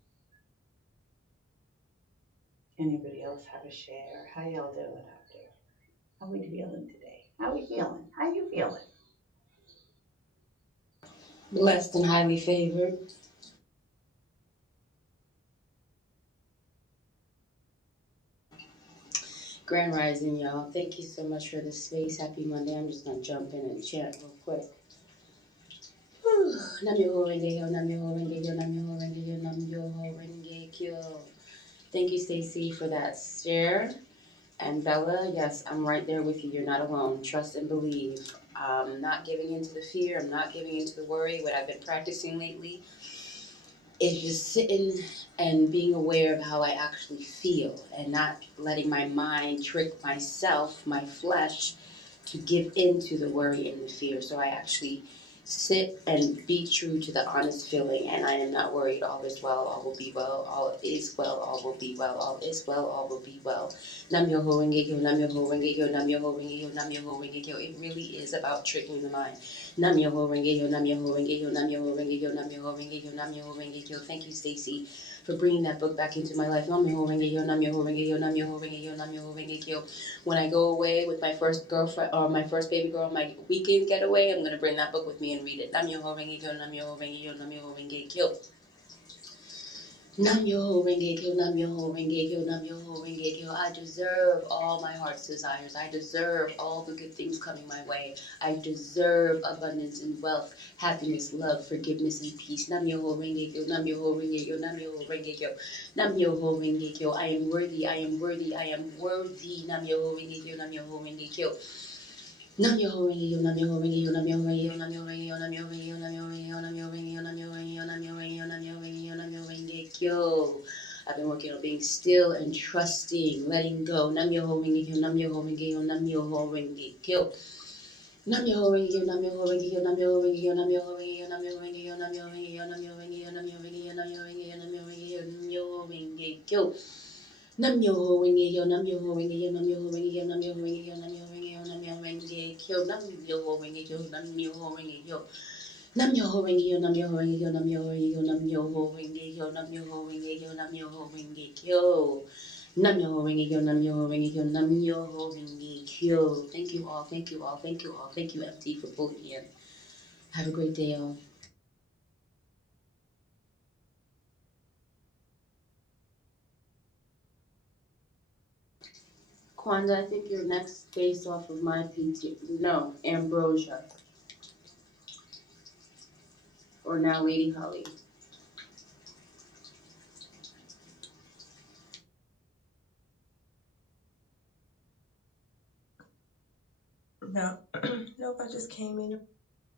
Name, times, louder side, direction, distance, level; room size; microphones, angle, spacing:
voice 1, 2.8-5.0 5.3-5.4 6.2-8.8, right 1 dB, 40° right, 1.0 m, -35 dB
voice 2, 11.0-13.0 18.9-24.6 25.7-25.9 26.2-34.0 34.6-88.4 88.9-161.2 169.6-173.8 174.4-174.5 175.1-175.2 176.8-177.9 178.6-178.7 180.3-180.6, left 1 dB, 20° left, 0.6 m, -30 dB
voice 3, 187.2-189.2, left 3 dB, 70° left, 0.6 m, -34 dB
2.9 x 2.1 x 3.4 m
head